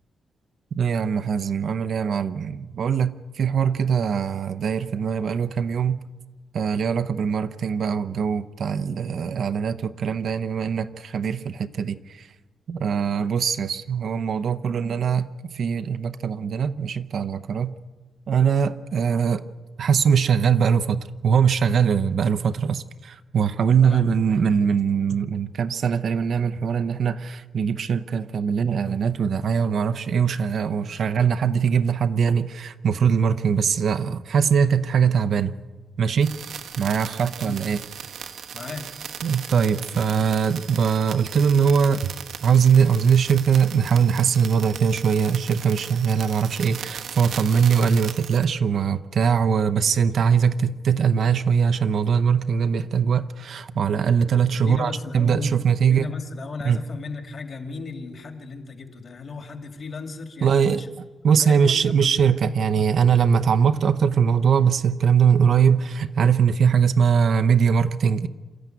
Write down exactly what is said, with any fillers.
ايه يا عم حازم، عامل ايه يا معلم؟ بقول لك في حوار كده داير في دماغي بقاله كام يوم. آه ليه علاقة بالماركتينج بقى والجو بتاع الإعلانات والكلام ده، يعني بما إنك خبير في الحتة دي. آه بص يا اسطى، هو الموضوع كله إن أنا في المكتب عندنا ماشي بتاع العقارات. أنا آه حاسه مش شغال بقاله فترة، وهو مش شغال بقاله فترة أصلا. وحاولنا بقى من من من من كام سنة تقريبا نعمل حوار إن إحنا نجيب شركة تعمل لنا إعلانات ودعاية ومعرفش إيه، وشغل وشغلنا حد فيه، جبنا حد يعني المفروض الماركتينج، بس حاسس إن هي كانت حاجة تعبانة. ماشي، معايا خط ولا إيه؟ معاك. طيب، فقلت له إن هو عاوزين عاوزين الشركة نحاول نحسن الوضع فيها شوية، الشركة مش شغالة معرفش إيه. هو طمني وقال لي ما تقلقش وما بتاع، بس أنت عايزك تت- تتقل معايا شوية عشان موضوع الماركتينج ده بيحتاج وقت، وعلى الأقل تلات شهور خلينا بس عشان تبدأ الاول تشوف خلينا نتيجة. بس الاول عايز افهم منك حاجه. مين الحد اللي انت جبته ده؟ هل هو حد فريلانسر يعني والله مكتشف بص، هي اعمال مش مش ولا؟ شركة يعني. أنا لما اتعمقت أكتر في الموضوع، بس الكلام ده من قريب، عارف إن في حاجة اسمها ميديا ماركتينج.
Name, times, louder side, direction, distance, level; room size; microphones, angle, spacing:
voice 1, 0.7-6.0 6.5-12.3 12.7-17.7 18.3-19.4 19.8-35.5 36.0-36.4 36.8-37.8 39.2-42.1 42.4-56.1 56.6-56.8 60.4-60.8 61.2-68.3, right 7 dB, 55° right, 0.7 m, -21 dB
voice 2, 23.8-24.2 37.4-37.6 38.5-38.9 54.5-60.9 61.3-61.8 62.2-62.4, left 4 dB, 45° left, 2.4 m, -36 dB
sound 1, 36.2-48.5, right 8 dB, 75° right, 1.2 m, -38 dB
27.5 x 13.5 x 9.2 m
wide cardioid pair, 170°, 0 cm